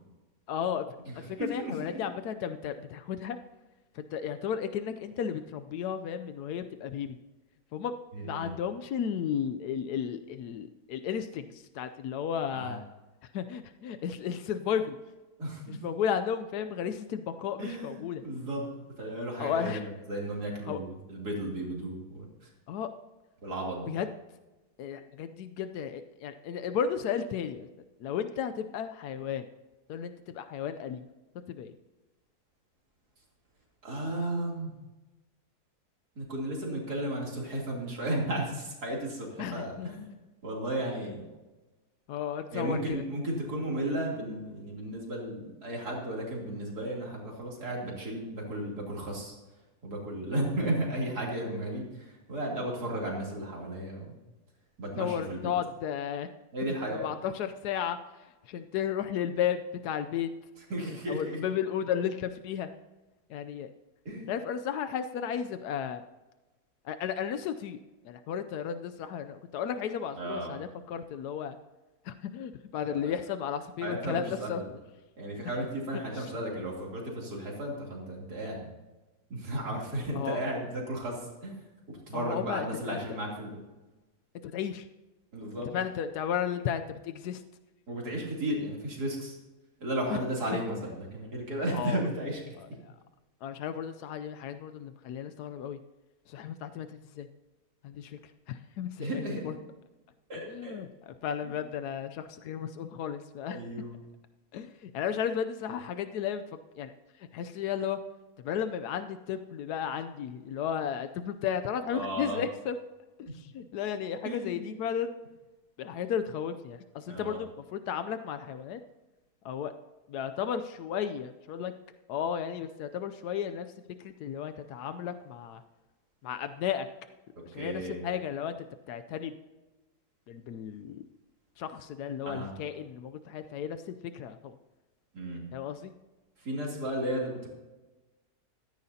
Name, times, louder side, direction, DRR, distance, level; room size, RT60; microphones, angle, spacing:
voice 1, 0.5-0.9 1.1-3.4 3.9-7.2 7.7-7.9 8.2-12.8 13.3-15.0 15.7-18.2 19.4-19.9 20.7-20.8 22.7-22.9 23.9-24.1 24.8-27.7 28.0-29.4 29.9-31.1 31.5-31.7 39.4-39.9 42.1-43.0 55.0-56.3 56.8-58.0 58.5-60.3 60.8-62.7 63.3-63.7 64.3-66.0 66.8-67.8 68.0-71.6 72.0-74.6 76.0-76.3 80.1-80.4 82.1-83.0 84.4-84.9 85.7-87.4 90.1-90.2 90.5-90.6 91.7-92.0 92.8-92.9 93.4-95.8 96.3-97.3 97.8-98.2 98.5-99.5 100.3-103.6 104.5-106.4 106.8-106.9 107.2-108.0 108.4-112.8 113.2-115.1 115.8-118.8 119.4-119.7 120.1-121.7 122.1-123.7 124.0-125.6 126.2-126.9 127.5-128.6 128.9-129.3 130.3-131.1 131.6-134.5 135.5-135.9, left 8 dB, 90° left, 9 dB, 1.2 m, -34 dB
voice 2, 1.1-2.0 8.1-8.5 12.5-12.8 15.4-15.8 17.6-18.7 19.0-22.3 23.4-23.9 33.8-34.7 36.2-40.2 40.4-41.2 42.5-49.3 49.8-54.1 54.8-55.5 56.5-57.1 60.7-61.4 64.0-64.3 70.1-70.5 72.8-73.1 73.8-74.7 75.2-78.6 79.3-81.6 81.9-83.6 85.3-85.7 87.9-89.4 89.8-92.4 99.0-99.5 100.3-100.8 101.4-101.5 103.5-104.0 111.9-112.4 114.2-114.6 117.1-117.4 127.5-128.0 132.2-132.5 135.1-135.4 136.4-137.5, right 1 dB, 90° right, -3 dB, 3.6 m, -34 dB
15.5 x 13.5 x 2.8 m, 1.1 s
omnidirectional pair, 1.6 m